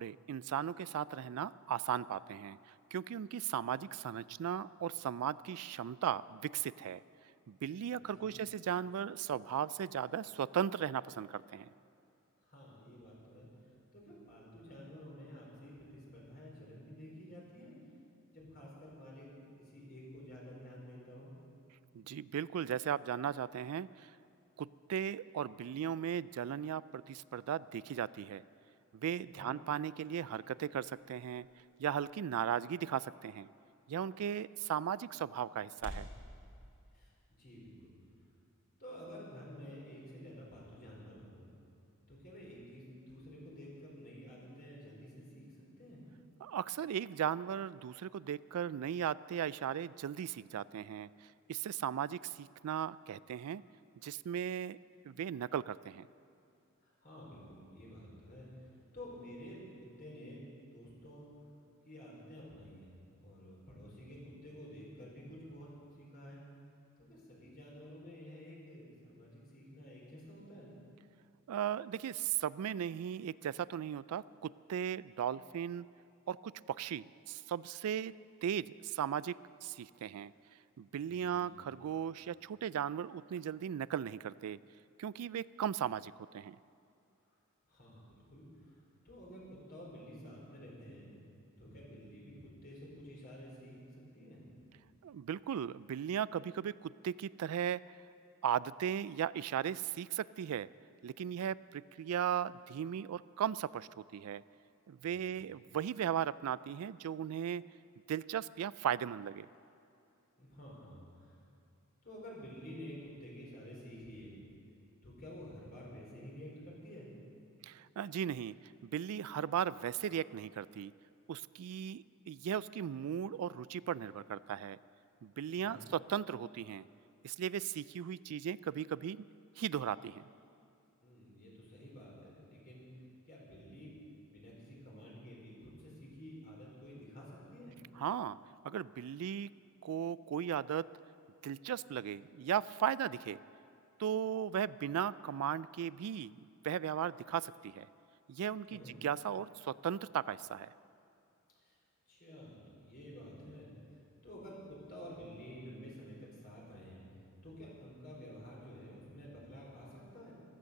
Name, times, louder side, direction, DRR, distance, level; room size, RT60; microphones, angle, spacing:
voice 1, 0.0-2.6 2.9-7.0 7.5-11.7 21.9-24.2 24.6-28.4 28.9-31.5 31.8-33.5 33.9-36.1 46.4-53.6 54.0-54.8 55.0-56.1 71.5-75.9 76.3-78.1 78.4-79.3 79.6-80.3 80.8-84.6 85.0-86.6 95.0-97.8 98.4-100.7 101.0-104.4 104.9-107.6 108.1-109.5 117.6-118.6 118.8-120.9 121.3-124.8 125.2-126.9 127.2-129.3 129.6-130.2 138.0-138.4 138.6-139.5 139.8-140.8 141.4-143.4 144.0-146.4 146.6-147.9 148.3-150.7, right 9 dB, 80° right, 18 dB, 0.3 m, -37 dB
voice 2, 7.9-8.4 12.4-17.7 18.3-19.3 19.6-21.3 29.3-29.5 36.9-37.9 38.8-41.5 42.1-46.0 56.8-58.7 58.9-59.6 60.0-61.3 61.8-65.7 65.9-66.4 67.0-70.7 81.1-81.5 87.7-91.1 91.6-94.4 105.0-105.4 110.4-111.4 112.0-114.4 115.0-117.1 125.6-125.8 131.0-132.9 133.2-133.9 134.3-137.7 148.7-148.9 151.6-151.8 152.1-157.0 157.4-160.3, equal, 40° left, -4 dB, 4.7 m, -51 dB
sound 1, 29.9-36.2, equal, 5° left, 2.0 m, -54 dB
14.5 x 14.0 x 6.6 m, 2.7 s
head